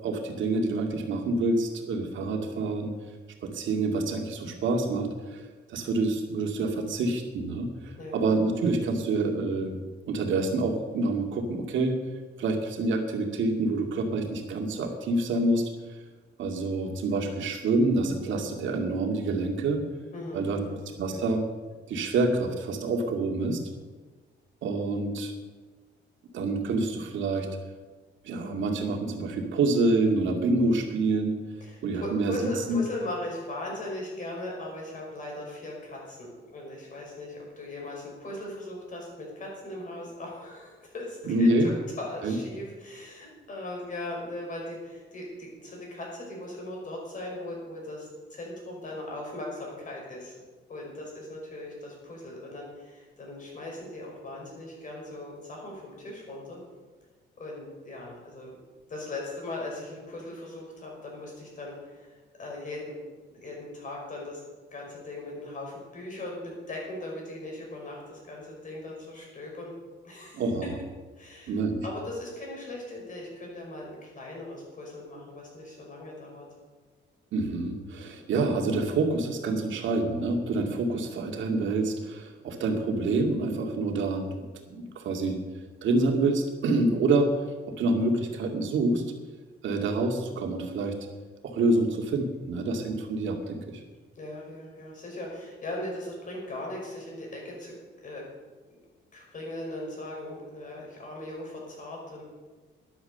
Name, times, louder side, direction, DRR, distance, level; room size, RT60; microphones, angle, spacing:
voice 1, 0.0-2.9 3.4-9.8 10.1-12.0 12.4-15.7 16.4-19.8 20.3-20.6 21.0-21.4 21.9-23.6 24.6-25.3 26.3-27.5 28.2-31.4 31.8-32.8 41.3-41.7 42.2-42.4 70.3-70.7 71.5-71.8 77.3-84.3 84.7-85.4 85.8-87.3 87.8-89.0 89.6-90.9 91.4-93.8, right 2 dB, 75° right, 3 dB, 2.3 m, -27 dB
voice 2, 20.1-21.2 31.6-50.3 50.7-56.6 57.4-58.5 58.9-63.0 63.3-64.4 64.7-69.7 70.0-70.4 71.2-71.5 71.8-76.5 94.2-98.3 99.1-102.2, left 1 dB, 40° left, -1 dB, 5.6 m, -39 dB
12.0 x 11.0 x 6.9 m, 1.3 s
cardioid pair, 140°, 20 cm